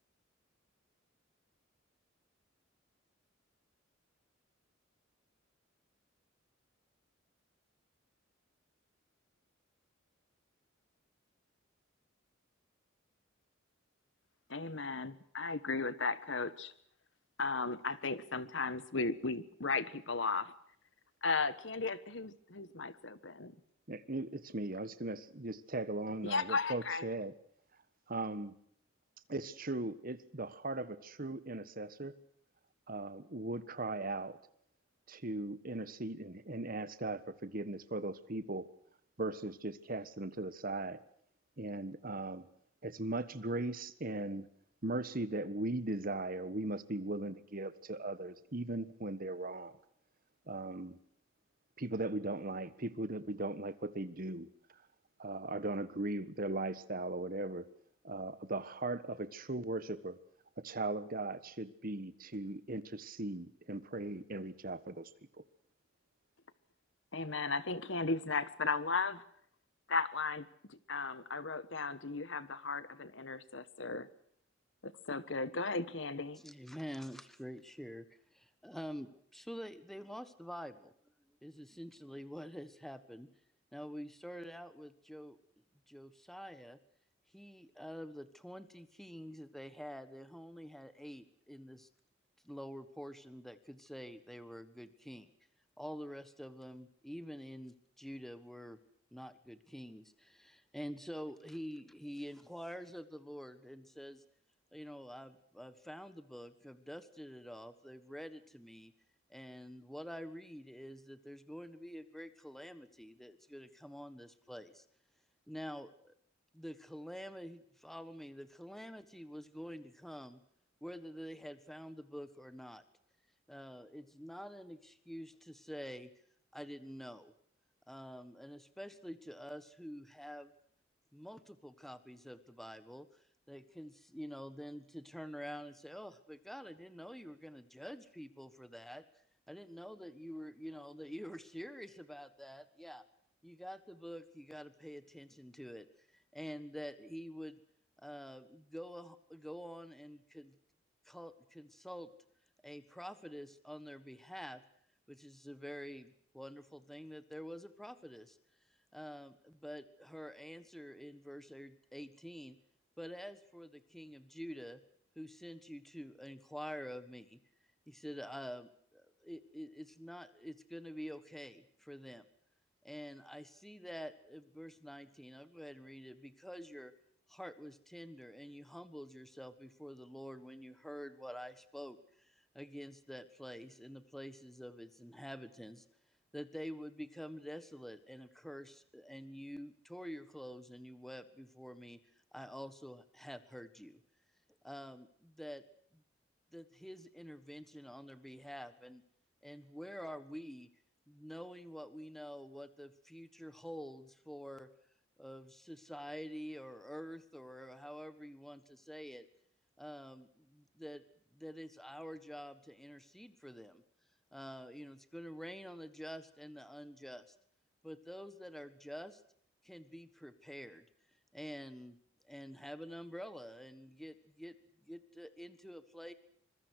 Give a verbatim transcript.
Amen. I agree with that, Coach. Um, I think sometimes we, we write people off. Uh, Candy, who's whose mic's open? It's me. I was going to just tag along yeah, what folks said. Um, it's true. It's the heart of a true intercessor uh, would cry out to intercede and, and ask God for forgiveness for those people versus just casting them to the side. And um, as much grace and mercy that we desire, we must be willing to give to others, even when they're wrong. Um, people that we don't like, people that we don't like what they do, uh, or don't agree with their lifestyle or whatever. Uh, the heart of a true worshiper, a child of God, should be to intercede and pray and reach out for those people. Amen. I think Candy's next, but I love that line. Um, I wrote down, do you have the heart of an intercessor? That's so good. Go ahead, Candy. Amen. That's great share. Um, so they, they lost the Bible is essentially what has happened. Now, we started out with jo- Josiah. He, out of the twenty kings that they had, they only had eight in this lower portion that could say they were a good king. All the rest of them, even in Judah, were not good kings. And so he he inquires of the Lord and says, you know, I've, I've found the book, I've dusted it off, they've read it to me, and what I read is that there's going to be a great calamity that's going to come on this place. Now, the calamity, follow me, the calamity was going to come whether they had found the book or not. Uh, it's not an excuse to say, I didn't know. Um, and especially to us who have multiple copies of the Bible that can, you know, then to turn around and say, oh, but God, I didn't know you were going to judge people for that. I didn't know that you were, you know, that you were serious about that. Yeah, you got the book, you got to pay attention to it. And that he would uh, go, go on and con- consult a prophetess on their behalf, which is a very wonderful thing that there was a prophetess. Um, but her answer in verse eighteen, but as for the king of Judah, who sent you to inquire of me, he said, uh, it, it, it's not, it's going to be okay for them. And I see that in verse nineteen. I'll go ahead and read it. Because your heart was tender and you humbled yourself before the Lord when you heard what I spoke against that place and the places of its inhabitants, that they would become desolate and a curse, and you tore your clothes and you wept before me, I also have heard you. Um, that that his intervention on their behalf, and and where are we, knowing what we know, what the future holds for uh, society or earth or however you want to say it, um, that that it's our job to intercede for them. Uh, you know, it's going to rain on the just and the unjust, but those that are just can be prepared and and have an umbrella and get get get to, into a place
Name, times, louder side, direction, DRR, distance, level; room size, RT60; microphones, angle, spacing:
voice 1, 14.5-16.7 17.4-20.5 21.2-23.5 26.2-27.0 67.1-69.2 69.9-74.1 74.8-76.4, left 4 dB, 65° left, 15 dB, 1.4 m, -36 dB
voice 2, 23.9-27.3 28.1-28.6 29.3-32.1 32.9-34.4 35.1-38.7 39.2-41.0 41.6-42.5 42.8-44.5 44.8-49.8 50.5-51.0 51.8-54.5 55.2-57.7 58.0-60.2 60.6-65.1, right 2 dB, 45° right, 14 dB, 1.5 m, -38 dB
voice 3, 76.3-78.1 78.3-80.9 81.4-83.3 83.7-85.4 85.9-86.8 87.3-91.9 92.4-95.3 95.8-98.8 99.1-104.2 104.7-108.9 109.3-114.8 115.5-116.1 116.5-120.4 120.8-122.8 123.5-126.1 126.5-127.3 127.9-130.5 131.1-133.1 133.5-139.0 139.5-143.0 143.4-145.9 146.1-147.6 148.0-150.5 151.0-152.1 152.6-154.6 155.1-158.4 158.9-162.6 163.0-164.8 165.2-167.4 167.9-172.2 172.8-176.9 177.3-185.8 186.3-192.0 192.3-194.0 194.6-195.6 195.9-196.0 196.5-199.0 199.4-200.7 201.1-204.7 205.2-209.3 209.8-211.0 211.3-213.8 214.3-217.3 217.8-219.2 219.6-220.8 221.3-222.0 222.2-224.6 224.8-226.1, equal, ahead, 12 dB, 1.5 m, -48 dB
25.5 x 22.5 x 6.5 m, 0.64 s
head